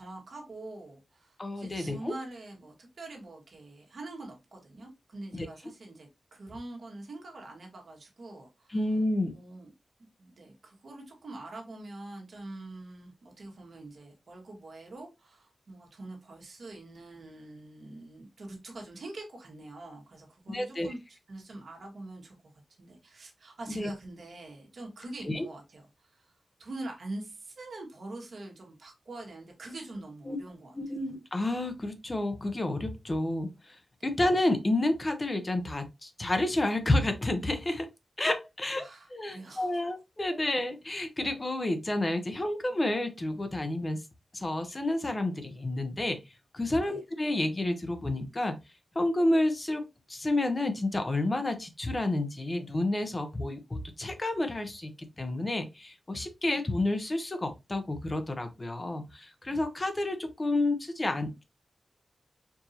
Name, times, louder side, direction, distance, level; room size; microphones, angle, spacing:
voice 1, 0.0-8.8 9.3-9.7 10.2-22.4 22.8-26.3 26.6-31.0 34.0-34.1 38.7-39.8 46.8-47.0, right 2 dB, 65° right, 1.4 m, -44 dB
voice 2, 1.4-2.1 5.3-5.5 8.7-9.3 20.5-20.9 23.7-23.9 25.3-25.4 30.3-30.4 30.7-37.9 38.2-44.0 44.3-46.2 46.5-48.5 48.9-49.8 50.1-54.9 55.2-61.4, left 1 dB, 25° left, 0.7 m, -30 dB
4.6 x 2.7 x 2.7 m
wide cardioid pair, 100°, 0 cm